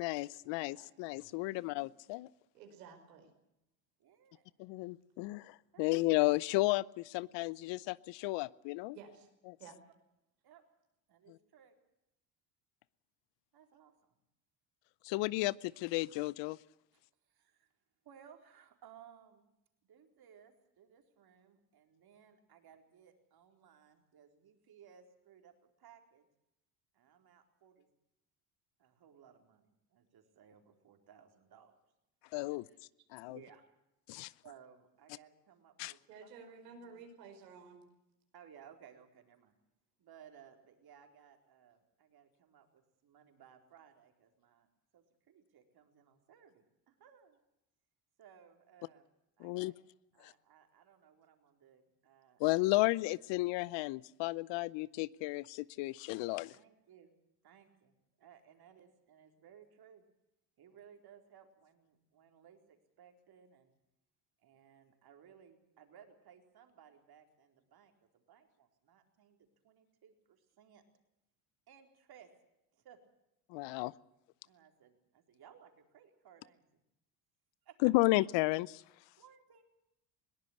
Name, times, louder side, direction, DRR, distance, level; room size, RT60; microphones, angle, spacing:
voice 1, 0.0-2.3 4.6-9.0 15.0-16.6 32.3-32.6 33.1-33.4 34.1-34.3 35.8-35.9 49.4-49.7 50.2-50.3 52.4-56.5 73.5-73.9 77.8-78.8, left 21 dB, 60° left, 22 dB, 0.8 m, -33 dB
voice 2, 1.3-1.7 2.5-3.3 8.9-9.3 9.6-9.8 36.1-37.9, right 5 dB, 85° right, 5 dB, 5.2 m, -53 dB
voice 3, 4.0-4.6 5.7-5.9 10.4-10.6 11.1-11.8 13.5-14.2 16.9-17.7 18.0-19.5 19.8-26.3 26.9-27.9 28.8-31.7 32.5-32.8 33.3-33.7 34.4-36.3 36.8-37.0 38.3-39.5 40.0-44.7 44.9-47.4 48.2-49.1 49.4-49.8 50.1-52.6 56.4-57.1 57.4-60.0 60.6-63.7 64.4-70.8 71.7-72.3 72.7-73.0 74.4-76.8 77.6-77.8 79.2-79.6, right 8 dB, 50° right, 5 dB, 4.4 m, -61 dB
21.5 x 18.5 x 8.0 m, 0.86 s
hypercardioid pair, 75°, 48 cm